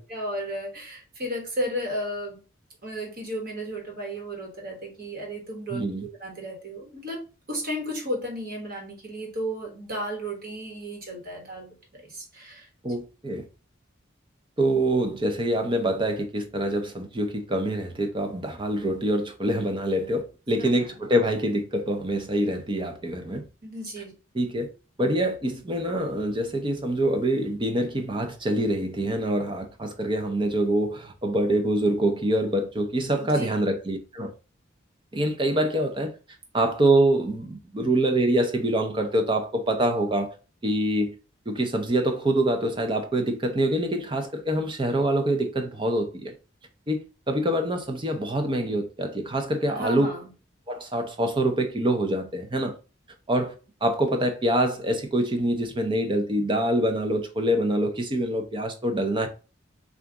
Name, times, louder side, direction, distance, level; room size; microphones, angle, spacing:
voice 1, 0.0-2.4 2.8-7.2 7.5-12.7 20.6-21.0 23.6-24.1 33.3-33.6 49.7-50.3, equal, 45° right, 1.3 m, -34 dB
voice 2, 5.7-6.1 12.8-13.5 14.6-23.5 24.3-24.7 25.0-34.3 35.1-36.1 36.5-40.3 40.6-41.1 41.5-46.3 46.9-50.1 50.7-52.8 53.3-53.5 53.8-59.3, right 1 dB, 25° right, 0.6 m, -25 dB
3.8 x 2.5 x 3.5 m
head